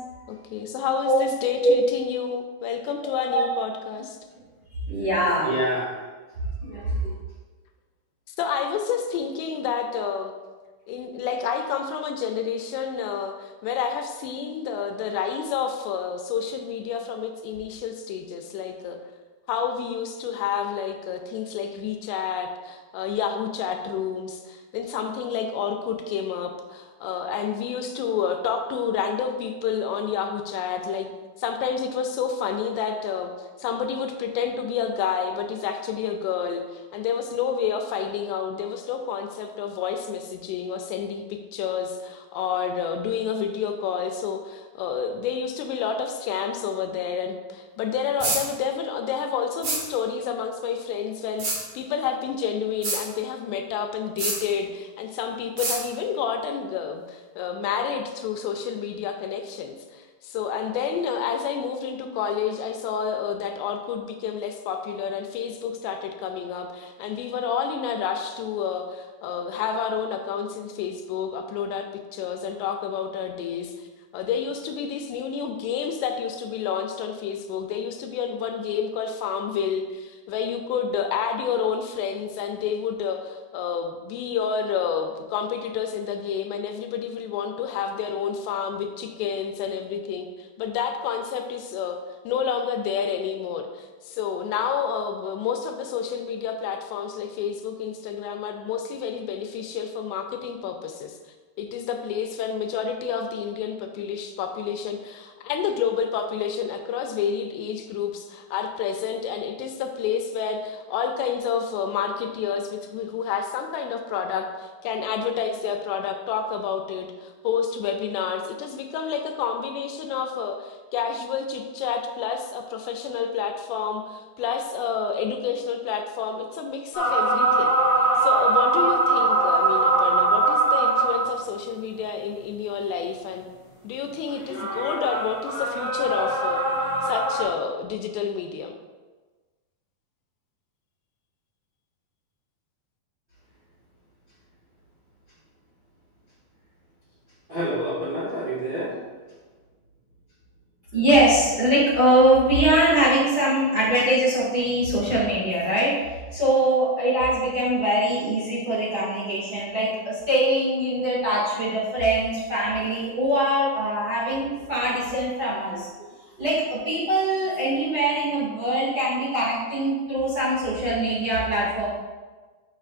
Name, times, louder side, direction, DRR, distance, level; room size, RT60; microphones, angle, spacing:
voice 1, 0.3-4.2 8.3-10.3 10.9-19.0 19.5-31.1 31.4-92.0 92.3-101.2 101.6-127.8 128.2-133.5 133.8-136.7 137.0-138.7, left 7 dB, 85° left, 5 dB, 2.6 m, -29 dB
voice 2, 4.9-5.5 6.6-7.1 150.9-156.0 156.3-166.1 166.4-171.9, right 1 dB, 40° right, -11 dB, 1.4 m, -22 dB
voice 3, 5.4-6.0 147.5-148.9, right 1 dB, 85° right, -11 dB, 0.8 m, -27 dB
sound 1, 48.2-48.4 49.6-49.8 51.4-51.6 52.8-53.0 54.2-54.4 55.6-55.8, right 2 dB, 65° right, 1.5 m, -25 dB
sound 2, 126.9-131.4 134.3-137.4, right 2 dB, 50° left, 2.0 m, -22 dB
6.6 x 6.6 x 2.4 m, 1.3 s
omnidirectional pair, 4.9 m